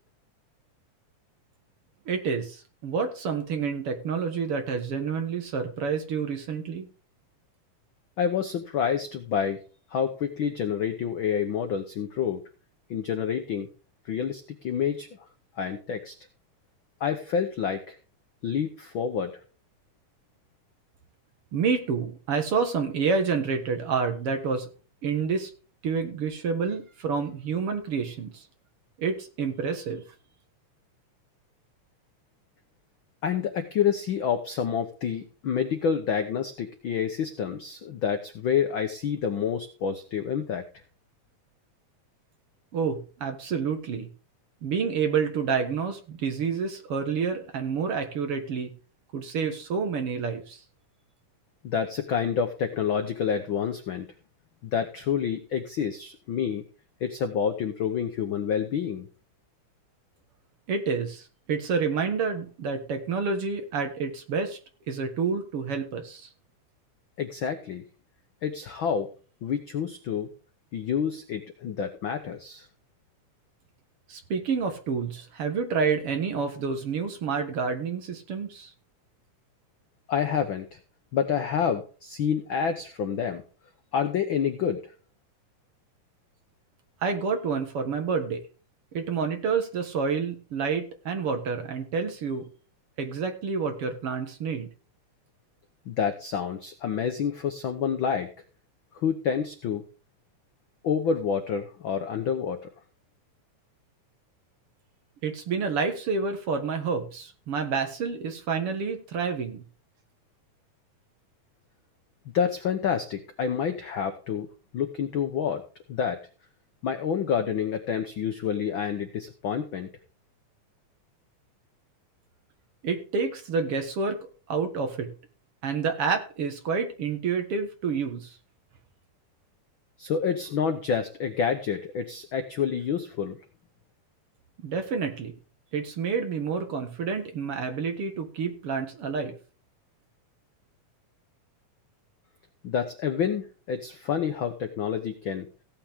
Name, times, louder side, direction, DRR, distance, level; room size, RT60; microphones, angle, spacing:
voice 1, 2.1-6.9 21.5-24.7 25.0-25.5 25.8-28.5 29.0-30.0 42.7-44.1 44.6-48.7 49.1-50.6 60.7-64.6 64.9-66.3 74.1-78.7 87.0-88.4 88.9-92.5 93.0-94.7 105.2-109.6 122.8-124.2 124.5-125.1 125.6-128.4 134.6-135.3 135.7-139.3, right 5 dB, 55° right, 6 dB, 2.1 m, -28 dB
voice 2, 8.2-9.6 9.9-12.4 12.9-13.7 14.0-15.1 15.6-16.1 17.0-18.0 18.4-19.4 33.2-40.6 51.6-54.1 54.6-56.6 57.0-59.1 67.2-67.8 68.4-69.1 69.4-70.3 70.7-72.7 80.1-80.8 81.1-83.4 83.9-84.8 95.9-98.3 98.9-99.8 100.8-102.7 112.3-114.5 114.7-116.2 116.8-119.9 130.0-133.4 142.6-145.5, left 7 dB, 85° left, 7 dB, 1.1 m, -28 dB
16.5 x 8.8 x 3.6 m, 0.37 s
omnidirectional pair, 3.6 m